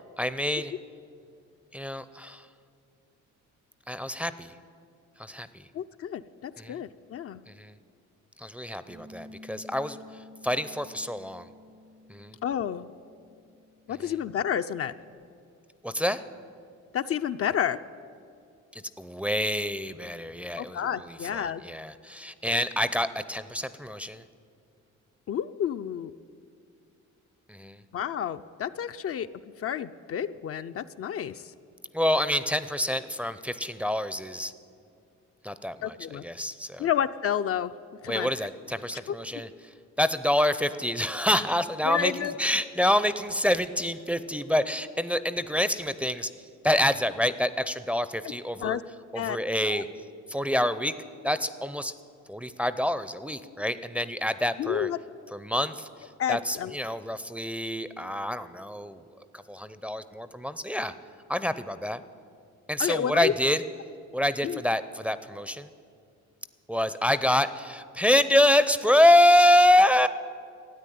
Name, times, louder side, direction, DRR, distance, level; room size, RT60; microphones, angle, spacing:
voice 1, 0.2-0.7 1.7-2.5 3.9-4.5 5.2-5.7 6.6-6.8 7.5-7.7 8.4-10.0 10.4-11.5 12.1-12.3 14.0-14.1 15.8-16.2 18.7-24.2 27.5-27.8 31.9-34.5 35.4-36.0 36.2-36.9 38.1-42.1 42.4-48.8 49.1-49.9 50.3-50.9 51.2-51.9 52.3-54.9 55.3-59.0 59.3-60.9 61.3-62.0 62.7-63.6 64.1-65.7 66.7-70.1, left 1 dB, 5° right, 12 dB, 0.5 m, -26 dB
voice 2, 5.7-7.4 12.4-12.9 13.9-14.9 16.9-17.8 20.6-21.6 25.3-26.1 27.9-29.3 29.6-31.5 35.8-36.2 36.8-37.7 38.0-38.3 39.1-39.2 41.8-42.4 48.6-48.8 49.1-49.4 49.6-49.8 54.6-55.0 56.2-56.7 62.8-63.3 64.4-64.6, left 9 dB, 50° left, 9 dB, 0.5 m, -30 dB
Bass guitar, 8.9-15.1, left 2 dB, 80° right, 4.1 m, -52 dB
13.5 x 9.2 x 9.3 m, 2.3 s
cardioid pair, 90°, 30 cm